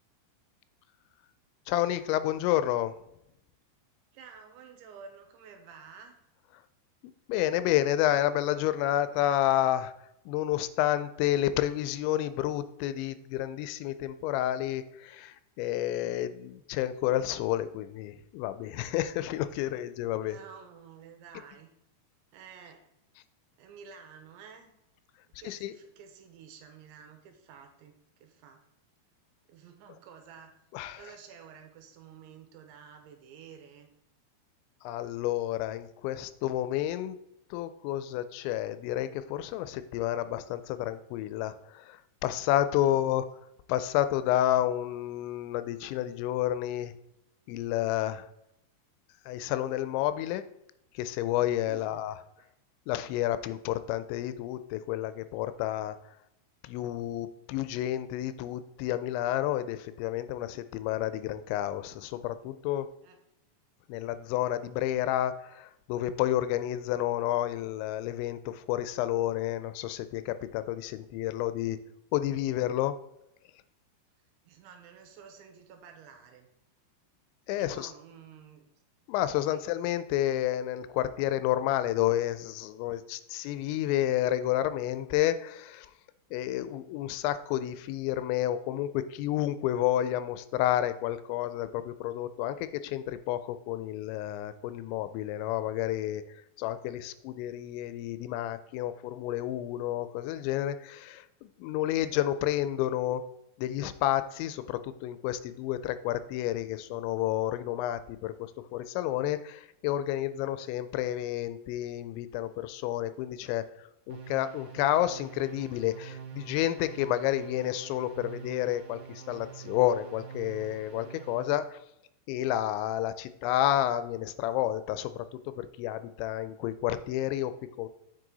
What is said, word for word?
Ciao Nicla, buongiorno. Ciao, buongiorno, come va? Bene, bene, dai, una bella giornata, nonostante le previsioni brutte di grandissimi temporali, eh, c'è ancora il sole, quindi va bene, fino a che regge, va bene. Amore, dai. Eh, è Milano, eh? Sì, Che si, sì. che si dice a Milano? Che fate? Che fa? Che fa- Cosa, cosa c'è ora in questo momento da vedere? Allora, in questo momento cosa c'è? Direi che forse è una settimana abbastanza tranquilla. Mm, Passato, passato da un- una decina di giorni il, eh, il Salone del Mobile, che se vuoi è mm, la, la fiera più importante di tutte, quella che porta più, più gente di tutti a Milano ed effettivamente è una settimana di gran caos, soprattutto eh, nella zona di Brera dove poi organizzano, no, il- l'evento fuori salone, non so se ti è capitato di sentirlo o di, o di viverlo. no, ne ho solo sentito parlare. E È sos- no, mm, ma sì. sostanzialmente nel quartiere normale dove, dove si vive regolarmente, eh, un, un sacco di firme o comunque chiunque voglia mostrare qualcosa del proprio prodotto, anche che c'entri poco con il, con il mobile, no? Magari so, anche le scuderie di, di macchine o Formule uno, cose del genere, noleggiano, prendono degli spazi, soprattutto in questi due o tre quartieri che sono rinomati per questo fuorisalone e organizzano sempre eventi, invitano persone, quindi c'è un, ca- un caos incredibile di gente che magari viene solo per vedere qualche installazione, qualche, qualche cosa e la, la città viene stravolta, soprattutto per chi abita in quei quartieri o che co-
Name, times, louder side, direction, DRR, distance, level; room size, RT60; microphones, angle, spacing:
voice 1, 1.7-2.9 7.3-9.9 10.3-20.4 25.4-25.7 30.7-31.0 34.8-37.2 37.5-43.3 43.7-46.9 47.5-48.3 49.3-50.4 51.0-52.1 52.9-56.0 56.6-62.9 63.9-71.8 72.1-73.0 77.5-77.9 79.1-85.9 86.3-96.2 96.6-103.2 103.6-113.6 114.1-121.8 122.3-127.9, left 13 dB, 85° left, 13 dB, 2.8 m, -30 dB
voice 2, 4.1-6.2 19.6-19.8 20.2-21.7 22.3-22.9 23.6-24.7 25.3-27.9 28.2-28.6 29.5-30.6 31.0-33.9 42.8-43.1 51.6-52.5 63.0-63.2 74.4-76.5 77.6-78.7 79.5-79.6, right 7 dB, 90° right, 5 dB, 3.3 m, -51 dB
sound 1, 114.1-121.7, right 7 dB, 75° right, 1.8 m, -46 dB
7.6 x 6.0 x 3.9 m, 0.82 s
omnidirectional pair, 5.2 m